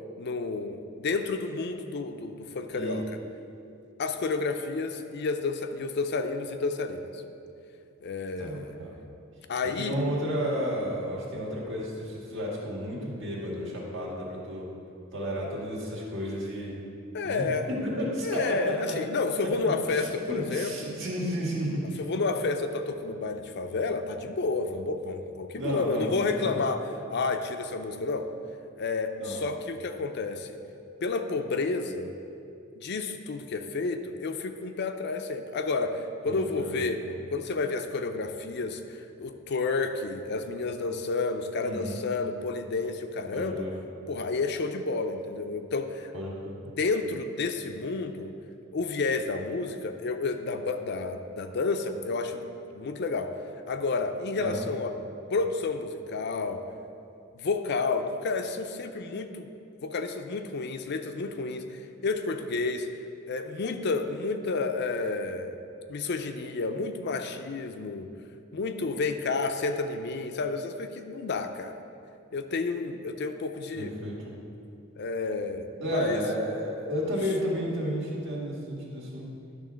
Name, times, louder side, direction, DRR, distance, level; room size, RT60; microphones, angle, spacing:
voice 1, 0.2-3.0 4.0-7.1 8.0-8.7 9.5-10.0 17.1-17.7 18.2-20.7 22.0-26.8 27.1-28.3 28.8-30.6 31.0-32.1 32.8-37.0 37.3-43.7 44.1-46.1 46.6-48.3 48.7-53.3 53.7-54.9 55.3-56.6 57.3-59.5 59.8-62.9 63.3-65.6 65.9-68.1 68.5-71.8 72.3-74.0 75.0-76.2, left 3 dB, 55° left, 7 dB, 0.5 m, -30 dB
voice 2, 8.4-9.0 9.8-14.7 15.1-16.8 17.2-17.4 17.7-19.0 19.4-22.0 25.5-26.6 29.2-29.4 36.2-36.8 41.6-42.0 43.3-43.7 46.1-46.6 54.4-54.6 73.7-74.3 75.8-79.3, equal, 65° right, -4 dB, 1.8 m, -32 dB
11.0 x 3.6 x 6.2 m, 2.6 s
head